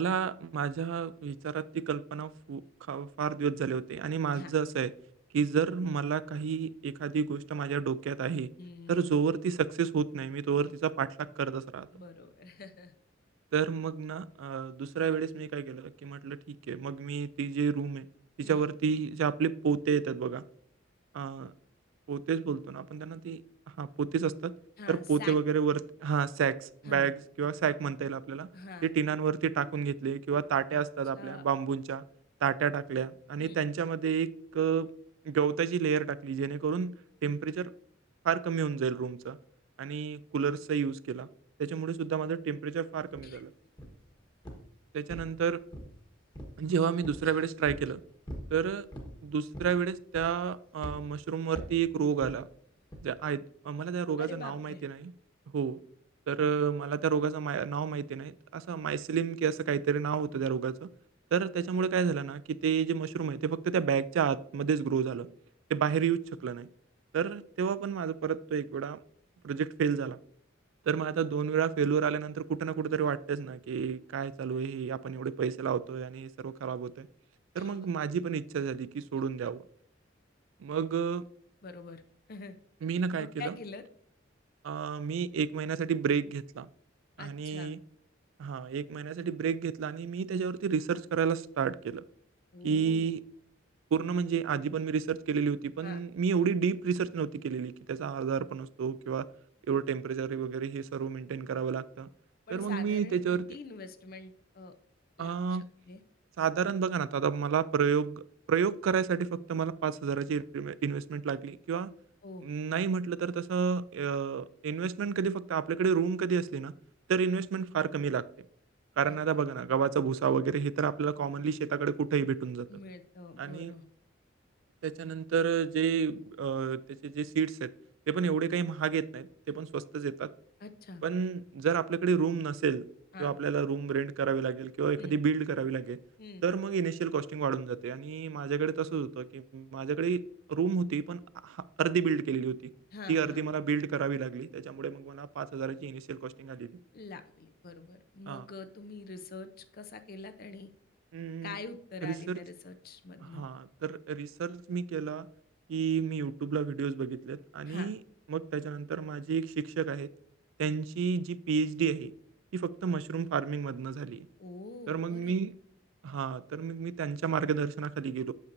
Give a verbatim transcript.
मला माझ्या विचारात ती कल्पना फू खा फार दिवस झाले होते आणि माझं असं आहे, की जर मला काही एखादी गोष्ट माझ्या डोक्यात आहे, तर हं, जोवर ती सक्सेस होत नाही, मी तोवर तिचा पाठलाग करतच राहतो. बरोबर. तर मग ना अ, दुसऱ्या वेळेस मी काय केलं, की म्हटलं ठीक आहे. मग मी ती जी रूम आहे, तिच्यावरती जे आपले पोते येतात बघा. अ, पोतेच बोलतो ना आपण त्यांना ती हां, पोतेच असतात. तर हां, पोते सॅक. वगैरे वर हां, सॅक्स, हां, बॅग्स किंवा सॅक म्हणता येईल आपल्याला. ते हां. टिनांवरती टाकून घेतले किंवा ताट्या असतात आपल्या अच्छा. बांबूच्या, ताट्या टाकल्या आणि हं. त्यांच्यामध्ये एक अ, गवताची लेयर टाकली, जेणेकरून टेम्परेचर फार कमी होऊन जाईल रूमचं आणि कूलर्सचा यूज केला. त्याच्यामुळे सुद्धा माझं टेम्परेचर फार कमी झालं. त्याच्यानंतर जेव्हा मी दुसऱ्या वेळेस ट्राय केलं, तर दुसऱ्या वेळेस त्या अ, मशरूमवरती एक रोग आला. जे आहेत अ, मला त्या अरे रोगाचं नाव बापरे! माहिती नाही. हो. तर अ, मला त्या रोगाचं मा नाव माहिती नाही. असं मायसिलिन की असं काहीतरी नाव होतं त्या रोगाचं. तर त्याच्यामुळे काय झालं ना, की ते जे मशरूम आहे, ते फक्त त्या बॅगच्या आतमध्येच ग्रो झालं. ते बाहेर येऊच शकलं नाही. तर तेव्हा पण माझा परत तो एक वेळा प्रोजेक्ट फेल झाला. तर मग आता दोन वेळा फेल्युअर आल्यानंतर कुठे ना कुठेतरी वाटतंच ना, की काय चालू आहे हे? आपण एवढे पैसे लावतोय आणि हे सर्व खराब होतंय. तर मग माझी पण इच्छा झाली, की सोडून द्यावं. मग अ, बरोबर. मी ना काय मग काय केलं, केलंत? अ, मी एक महिन्यासाठी ब्रेक घेतला आणि अच्छा. हां, एक महिन्यासाठी ब्रेक घेतला आणि मी त्याच्यावरती रिसर्च करायला स्टार्ट केलं, ओह! की पूर्ण म्हणजे आधी पण मी रिसर्च केलेली होती. पण हां. मी एवढी डीप रिसर्च नव्हती केलेली, की त्याचा आजारपण असतो किंवा एवढं टेम्परेचर वगैरे हे सर्व मेंटेन करावं लागतं. पण तर मग मी साधारण त्याच्यावरती किती इन्व्हेस्टमेंट अ, अ, लागू शकते? साधारण बघा ना, आता मला प्रयोग प्रयोग करायसाठी फक्त मला पाच हजार ची इन्व्हे इन्व्हेस्टमेंट लागली किंवा ओह! नाही म्हटलं तर तसं अ, इन्व्हेस्टमेंट कधी फक्त आपल्याकडे रूम कधी असली ना, तर इन्व्हेस्टमेंट फार कमी लागते. कारण आता बघा ना, गव्हाचा भुसा वगैरे हे तर आपल्याला कॉमनली शेताकडे कुठेही भेटून जातं मिळतं. आणि बरं. त्याच्यानंतर जे अ, त्याचे जे सीड्स आहेत, ते पण एवढे काही महाग येत नाहीत. ते पण स्वस्तच येतात. अच्छा. पण जर आपल्याकडे रूम नसेल किंवा हां. आपल्याला रूम रेंट करावी लागेल किंवा एखादी हं, बिल्ड करावी लागेल, हं. तर मग इनिशियल कॉस्टिंग वाढून जाते आणि माझ्याकडे तसंच होतं, की माझ्याकडे रूम होती, पण हा अर्धी बिल्ड केलेली होती. ती हां, अर्धी हां. मला बिल्ड करावी लागली. त्याच्यामुळे मग मला पाच हजार ची इनिशियल कॉस्टिंग आलेली. लागली. बरोबर. हां. मग अ, तुम्ही रिसर्च कसा केलात आणि काय उत्तरं आली त्या रिसर्च रिसर्चमधनं? हां, तर रिसर्च मी केला, की मी YouTubeला व्हिडिओज बघितलेत आणि हां. मग त्याच्यानंतर माझे एक शिक्षक आहेत. त्यांची जी पी-एच-डी आहे, ती फक्त मशरूम फार्मिंगमधनं झाली आहे. ओह! तर मग मी बरं. हां, तर मग मी त्यांच्या मार्गदर्शनाखाली गेलो.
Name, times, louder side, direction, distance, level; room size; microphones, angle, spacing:
voice 1, 0.0-2.6 2.9-4.9 5.3-8.5 8.9-11.9 13.5-18.1 18.4-20.4 21.1-21.5 22.1-23.4 23.8-24.5 24.9-28.5 28.8-32.0 32.4-34.9 35.3-37.0 37.2-37.7 38.2-39.4 39.8-41.3 41.6-43.5 44.9-45.6 46.6-48.0 48.5-48.9 49.2-52.5 53.0-55.1 55.5-55.8 56.3-60.9 61.3-65.3 65.7-66.7 67.1-69.0 69.4-70.2 70.9-77.1 77.6-79.6 80.6-81.2 82.8-83.5 84.6-86.7 87.2-87.8 88.4-92.0 92.6-93.2 93.9-99.3 99.7-102.1 102.5-103.6 105.2-105.7 106.4-108.2 108.5-111.9 112.4-116.7 117.1-118.2 119.0-122.7 123.4-123.7 124.8-127.7 128.1-130.3 131.0-132.9 133.2-136.0 136.4-142.6 143.1-146.7 148.3-148.4 151.1-151.6 152.0-152.4 153.3-155.3 155.7-158.0 158.3-160.1 160.6-162.1 162.5-164.3 164.9-165.6 166.0-168.3, right 6 dB, 90° right, 0.3 m, -30 dB
voice 2, 8.6-9.1 10.6-10.7 11.9-12.9 18.4-18.7 24.8-25.3 26.9-27.1 28.5-28.9 30.7-30.8 31.2-31.4 33.4-33.6 43.2-43.4 47.3-47.4 54.2-54.8 77.6-77.8 81.6-82.0 82.3-82.6 83.2-83.8 87.2-87.7 92.5-93.2 95.8-96.0 102.5-104.7 105.2-105.4 105.9-106.0 112.2-112.5 119.1-119.2 122.7-123.8 130.6-131.0 133.1-133.3 135.0-135.1 136.2-136.4 142.9-143.4 146.9-150.7 151.4-153.5 157.7-157.9 164.4-165.4, left 4 dB, 50° left, 0.6 m, -45 dB
sound 1, 43.1-43.3 43.8-44.1 44.4-44.7 45.1-46.0 46.3-46.6 47.0-47.3 47.6-47.9 48.3-48.5 48.9-49.1 49.5-49.8 50.1-50.4 50.8-51.0 51.5-51.8 52.2-52.4 52.9-53.1, equal, 25° left, 1.3 m, -42 dB
8.3 x 6.7 x 2.6 m
head